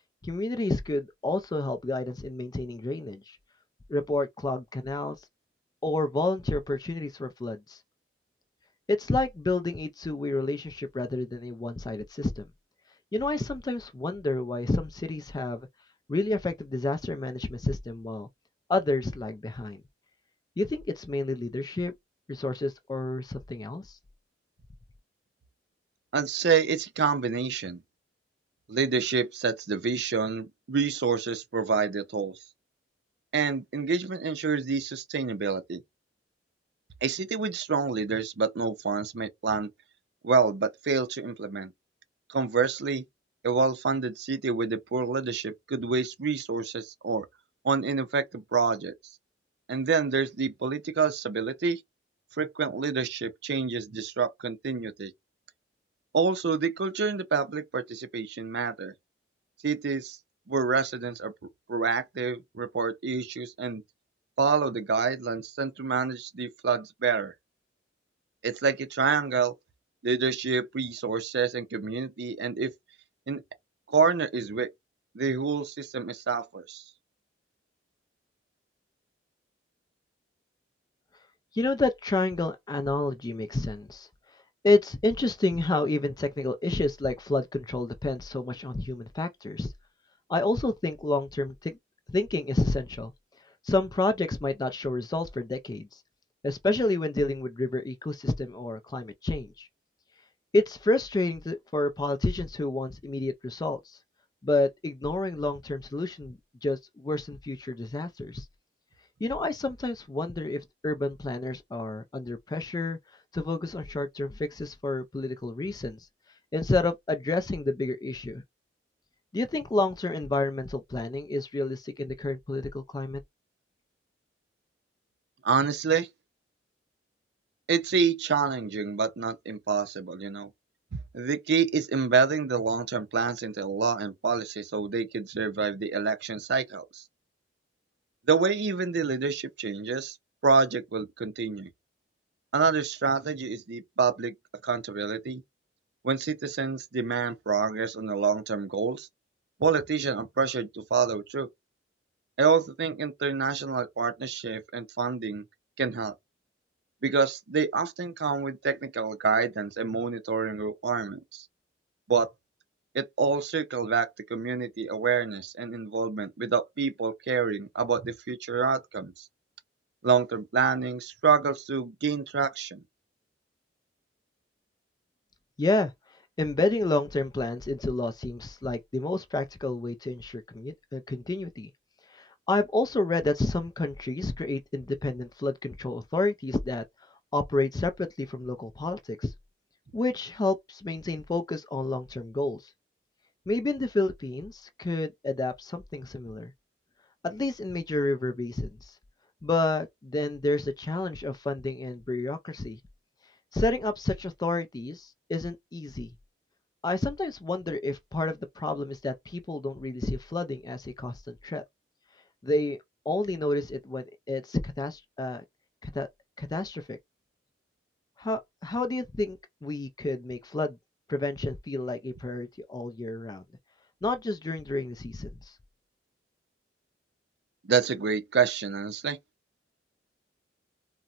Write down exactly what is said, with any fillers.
Communities could also help guidance in maintaining drainage, report clogged canals, or volunteer opportunities for floods. It's like building a two-way relationship rather than a one-sided system. You know, I sometimes wonder why some cities have really effective disaster management system while others lag behind. Do you think it's mainly leadership, resources, or something else? I'd say it's a combination. Leadership sets the vision, resources provide the tools, and engagement ensures the sustainability. A city with strong leaders but no funds may plan well but fail to implement. Conversely, a well-funded city with a poor leadership could waste resources or on ineffective projects. And then there's the political stability. Frequent leadership changes disrupt continuity. Also, the culture and the public participation matter. Cities where residents are pro- proactive, report issues, and follow the guidelines tend to manage the floods better. It's like a triangle: leadership, resources, and community. And if in corner is weak, the whole system is suffers. You know, that triangle analogy makes sense. It's interesting how even technical issues like flood control depend so much on human factors. I also think long-term thi- thinking is essential. Some projects might not show results for decades, especially when dealing with river ecosystem or climate change. It's frustrating to, for politicians who want immediate results, but ignoring long-term solutions just worsen future disasters. You know, I sometimes wonder if urban planners are under pressure to focus on short-term fixes for political reasons instead of addressing the bigger issue. Do you think long-term environmental planning is realistic in the current political climate? Honestly, it's a challenging but not impossible, you know. The key is embedding the long-term plans into law and policy so they can survive the election cycles. The way even the leadership changes, project will continue. Another strategy is the public accountability. When citizens demand progress on the long-term goals, politicians are pressured to follow through. I also think international partnership and funding can help because they often come with technical guidance and monitoring requirements. But it all circles back to community awareness and involvement without people caring about the future outcomes. Long-term planning struggles to gain traction. Yeah, embedding long-term plans into law seems like the most practical way to ensure commu- uh, continuity. I've also read that some countries create independent flood control authorities that operate separately from local politics, which helps maintain focus on long-term goals. Maybe in the Philippines could adapt something similar, at least in major river basins. But then there's the challenge of funding and bureaucracy. Setting up such authorities isn't easy. I sometimes wonder if part of the problem is that people don't really see flooding as a constant threat. They only notice it when it's catast- uh, cata- catastrophic. How how do you think we could make flood prevention feel like a priority all year round, not just during the rainy seasons? That's a great question, honestly.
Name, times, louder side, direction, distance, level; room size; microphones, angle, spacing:
voice 1, 0.2-3.4 3.9-5.2 5.8-7.8 8.9-12.5 13.1-15.7 16.1-18.3 18.7-19.8 20.6-21.9 22.3-24.0 81.5-84.1 84.6-89.7 90.3-91.8 92.1-93.1 93.6-96.0 96.4-99.7 100.5-104.0 104.4-108.5 109.2-113.0 113.3-116.0 116.5-118.4 119.3-123.2 175.6-175.9 176.4-181.7 182.1-186.8 187.3-189.3 189.9-192.6 193.5-196.5 197.2-198.9 199.4-202.8 203.5-206.1 206.8-211.6 212.4-212.8 213.1-215.4 215.8-216.1 216.4-217.0 218.2-220.8 221.1-223.4 224.0-225.5, left 2 dB, 20° left, 0.3 m, -29 dB
voice 2, 26.1-27.8 28.7-32.4 33.3-35.8 37.0-39.7 40.2-41.7 42.3-43.0 43.4-47.3 47.6-48.9 49.7-51.8 52.4-55.1 56.1-58.9 59.6-60.2 60.5-61.3 61.7-63.8 64.4-67.3 68.4-69.5 70.0-72.7 73.3-73.4 73.9-74.7 75.1-76.8 125.4-126.1 127.7-130.5 131.1-137.0 138.3-140.2 140.4-141.7 142.5-144.3 144.6-145.4 146.0-149.1 149.6-151.5 152.4-155.4 155.8-156.1 157.0-161.4 162.1-162.3 162.9-169.1 170.0-172.8 227.7-229.2, right 5 dB, 65° right, 0.5 m, -27 dB
3.9 x 2.0 x 2.4 m
head